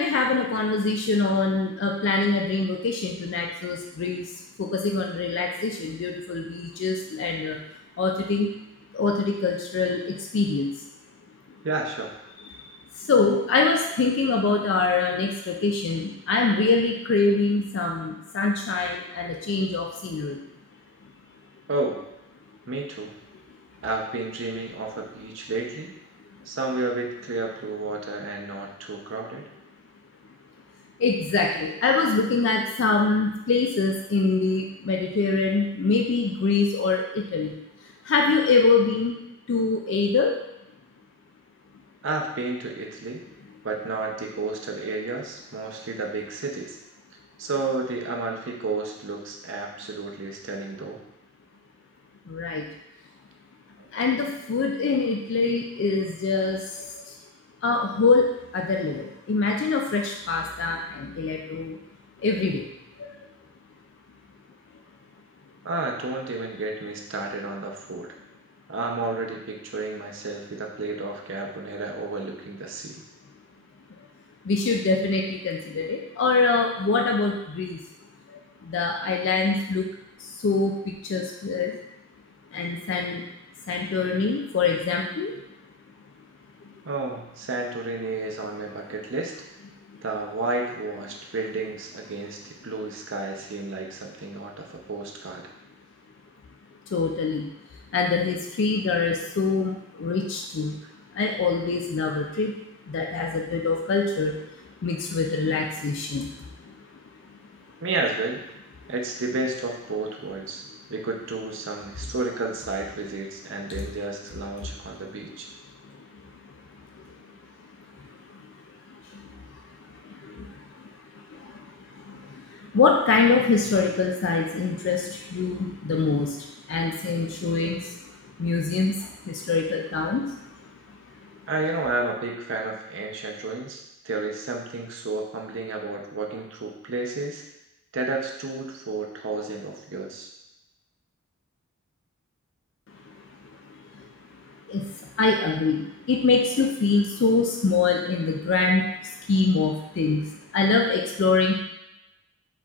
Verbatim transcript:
Having a conversation on uh, planning a dream vacation to Naxos, Greece, focusing on relaxation, beautiful beaches, and uh, authentic, authentic cultural experience. Yeah, sure. So, I was thinking about our uh, next vacation. I'm really craving some sunshine and a change of scenery. Oh, me too. I've been dreaming of a beach lately, somewhere with clear blue water and not too crowded. Exactly. I was looking at some places in the Mediterranean, maybe Greece or Italy. Have you ever been to either? I've been to Italy, but not the coastal areas, mostly the big cities. So the Amalfi Coast looks absolutely stunning though. Right. And the food in Italy is just a whole other level. Imagine a fresh pasta and gelato every day. Ah, don't even get me started on the food. I'm already picturing myself with a plate of carbonara overlooking the sea. We should definitely consider it. Or uh, what about Greece? The islands look so picturesque, and San Santorini, for example. Oh, Santorini is on my bucket list. The whitewashed buildings against the blue sky seem like something out of a postcard. Totally. And the history there is so rich too. I always love a trip that has a bit of culture mixed with relaxation. Me as well. It's the best of both worlds. We could do some historical site visits and then just lounge on the beach. What kind of historical sites interest you the most? Ancient ruins, museums, historical towns? I, you know, I'm a big fan of ancient ruins. There is something so humbling about walking through places that have stood for thousands of years. Yes, I agree. It makes you feel so small in the grand scheme of things. I love exploring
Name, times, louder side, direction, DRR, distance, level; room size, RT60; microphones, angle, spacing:
voice 1, 0.0-4.2 4.6-7.6 8.0-8.5 8.9-10.7 12.5-12.6 13.0-20.4 31.0-37.6 38.0-39.2 39.5-40.4 52.3-52.7 53.9-57.0 57.6-58.3 58.5-61.8 62.2-62.6 74.4-77.8 78.6-79.9 80.2-81.8 82.5-83.2 83.7-85.3 96.9-97.5 97.9-100.8 101.1-102.5 102.9-104.4 104.8-106.3 106.7-106.8 118.0-118.1 118.3-118.4 118.9-119.4 120.0-120.9 121.3-121.7 122.0-128.1 128.4-130.4 143.9-144.1 144.7-150.3 150.5-151.5, left 4 dB, 55° left, 1 dB, 0.4 m, -24 dB
voice 2, 11.6-12.1 21.7-22.0 22.7-23.1 23.8-25.9 26.5-29.5 42.0-43.2 43.6-46.8 47.4-51.0 65.6-68.1 68.7-73.0 86.8-89.3 90.0-95.4 107.8-108.4 108.9-115.5 131.5-137.4 137.9-140.3, right 3 dB, 60° right, 1 dB, 0.6 m, -31 dB
4.4 x 4.0 x 2.4 m, 0.89 s
head